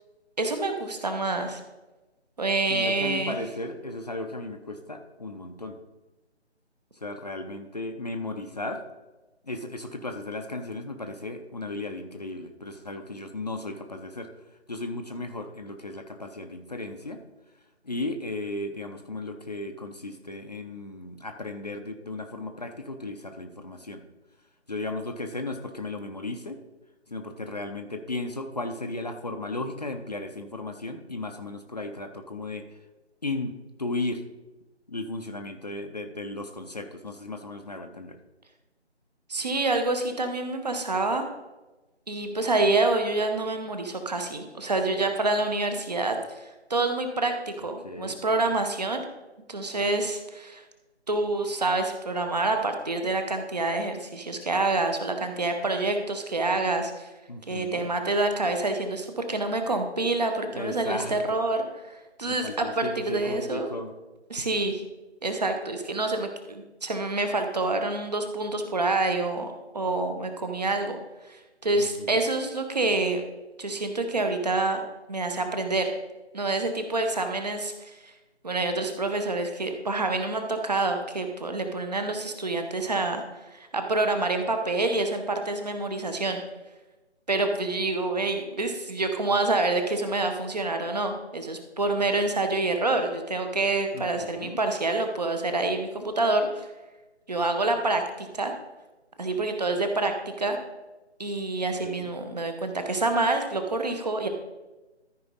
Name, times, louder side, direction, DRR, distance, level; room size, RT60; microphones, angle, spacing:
voice 1, 0.4-1.6 2.4-3.4 39.3-41.2 42.1-49.0 49.5-50.6 51.1-57.1 57.5-63.7 64.3-64.8 65.2-71.0 71.3-73.2 73.6-74.8 75.1-75.9 76.3-78.0 78.4-83.2 83.5-86.4 87.3-96.7 97.3-98.5 99.2-100.1 100.4-100.6 101.2-104.3, right 2 dB, 35° right, 6 dB, 0.9 m, -27 dB
voice 2, 2.7-5.8 7.0-8.8 9.5-14.3 14.7-17.2 17.8-24.0 24.7-26.6 27.1-32.7 33.2-33.5 33.8-34.2 34.9-38.2 47.8-48.2 57.3-57.9 60.5-61.4 62.3-63.9 71.7-72.2 93.9-94.6 101.8-102.1, left 2 dB, 35° left, 5 dB, 0.6 m, -35 dB
13.5 x 5.0 x 4.0 m, 1.1 s
figure-of-eight pair, 160°, 34 cm